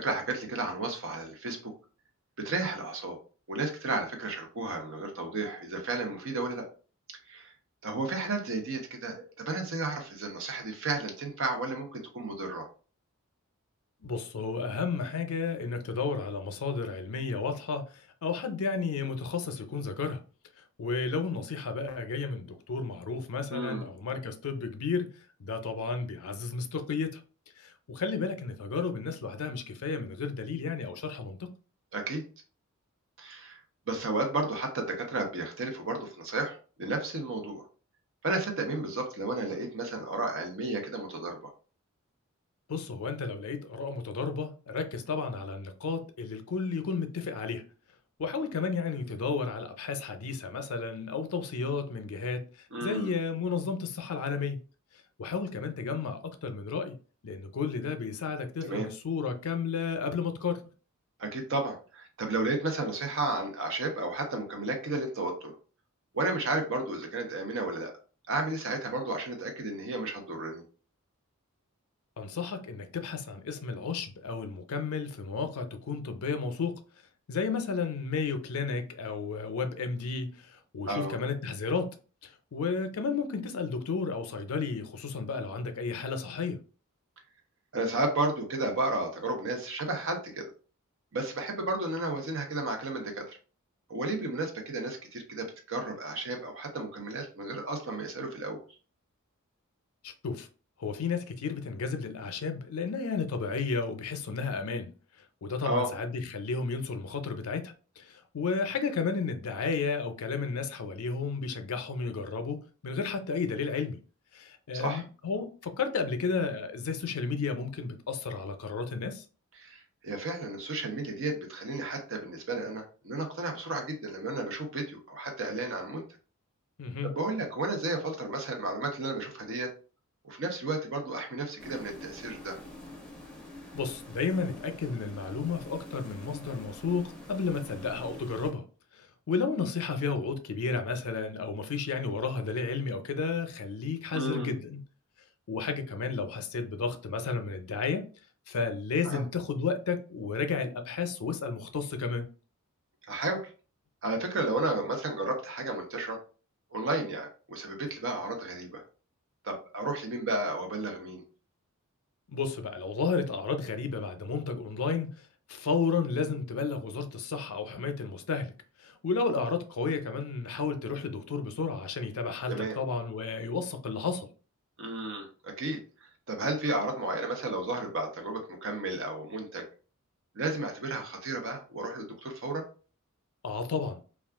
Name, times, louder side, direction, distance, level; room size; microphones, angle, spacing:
voice 1, 0.0-1.7 2.4-3.2 3.5-6.6 7.3-7.5 7.8-12.7 23.5-23.8 31.9-32.2 33.2-33.6 33.9-37.6 38.2-41.5 52.7-53.1 58.6-58.9 61.2-65.5 66.1-67.9 68.3-70.6 80.9-81.2 87.7-90.5 91.1-93.4 93.9-98.6 105.6-105.9 114.7-115.0 119.6-126.0 127.1-129.7 130.2-132.6 144.1-144.5 149.0-149.2 153.1-153.5 154.0-156.2 156.7-158.8 159.4-161.2 172.5-172.8 174.8-175.8 176.3-179.6 180.3-182.6, right 2 dB, 65° right, 0.7 m, -33 dB
voice 2, 14.0-20.2 20.8-25.1 25.4-27.2 27.6-31.5 42.7-47.6 48.2-52.5 52.8-54.6 55.2-57.0 57.2-60.6 72.2-76.8 77.3-81.9 82.2-86.6 100.0-100.5 100.8-104.9 105.4-114.0 114.3-119.2 126.8-127.1 133.7-138.6 138.9-144.8 145.5-148.1 148.5-152.3 162.3-168.5 168.8-174.3 183.4-184.0, left 5 dB, 80° left, 0.5 m, -32 dB
Desert Monolith, 131.6-138.5, left 1 dB, 5° left, 0.6 m, -46 dB
2.4 x 2.3 x 3.4 m
head